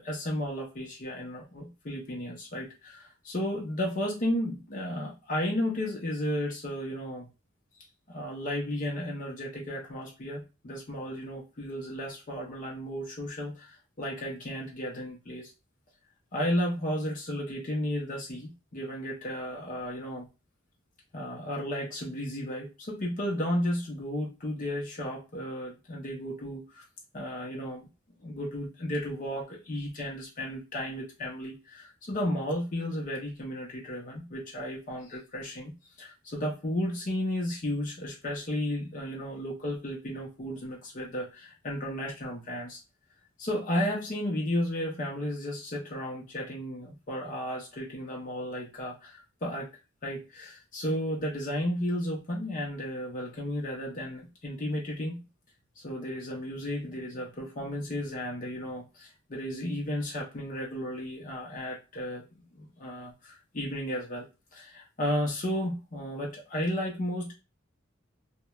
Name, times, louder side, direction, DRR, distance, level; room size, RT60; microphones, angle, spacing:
voice 1, 0.0-7.3 8.1-15.5 16.3-20.2 21.1-26.8 27.1-27.9 28.2-35.7 36.0-42.8 43.4-49.7 50.0-55.2 55.8-62.2 62.6-64.3 64.5-67.3, equal, 40° left, -2 dB, 0.6 m, -33 dB
2.2 x 2.1 x 2.9 m, 0.28 s
head